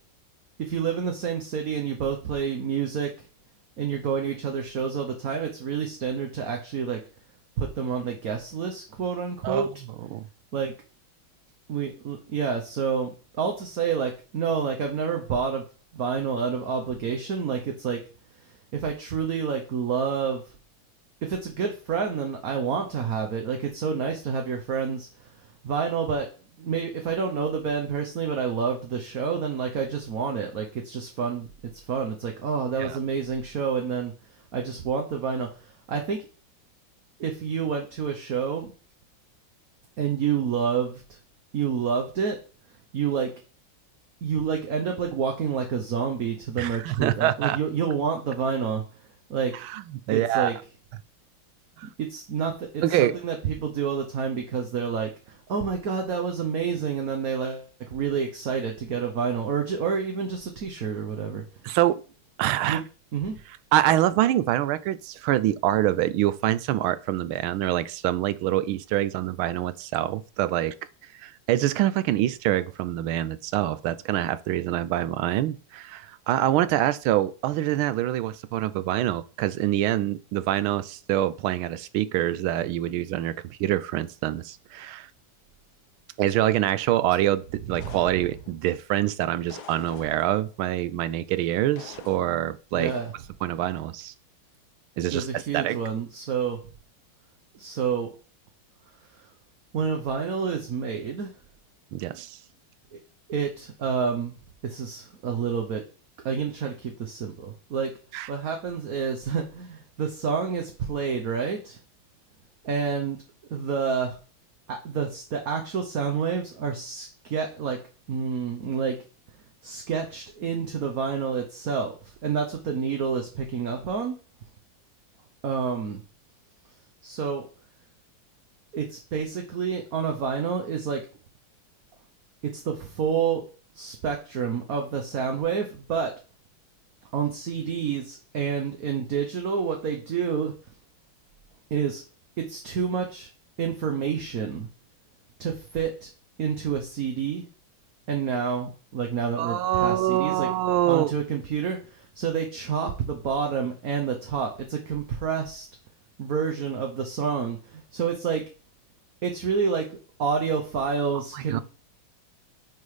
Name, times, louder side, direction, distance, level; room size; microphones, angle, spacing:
voice 1, 0.6-3.1 3.8-7.0 7.6-9.7 10.5-10.7 11.7-15.7 15.9-18.0 18.7-20.4 21.2-25.3 25.6-26.3 26.6-31.5 31.9-34.1 34.5-36.3 37.2-38.7 40.0-41.2 41.5-42.4 42.9-43.3 44.2-48.8 49.3-49.7 50.1-50.5 52.0-61.4 62.6-62.8 63.1-63.4 87.8-87.9 92.7-93.1 95.1-96.6 97.5-98.1 99.2-99.3 99.7-101.3 102.9-103.0 103.3-104.4 104.6-105.8 106.2-107.9 108.3-111.8 112.6-113.2 113.5-114.2 114.7-117.8 118.1-119.0 119.6-121.9 122.2-124.1 125.4-126.0 127.0-127.5 128.7-131.0 132.4-133.5 133.7-136.1 137.1-140.5 141.7-142.0 142.4-143.3 143.6-144.7 145.4-146.1 146.4-147.5 148.1-150.5 150.8-155.7 156.2-158.5 159.2-161.6, right 6 dB, 55° right, 1.2 m, -28 dB
voice 2, 46.6-47.6 49.5-50.5 51.8-51.9 52.8-53.1 61.6-62.0 62.4-62.8 63.7-70.7 71.2-85.1 86.2-92.9 93.4-94.1 95.0-95.8 101.9-102.4 108.1-108.3 149.4-151.1 161.3-161.6, right 13 dB, 85° right, 1.5 m, -25 dB
sound 1, 87.8-88.7 89.5-90.5 91.7-92.5 92.9-93.3, left 7 dB, 60° left, 1.3 m, -46 dB
9.2 x 3.8 x 4.8 m
omnidirectional pair, 2.2 m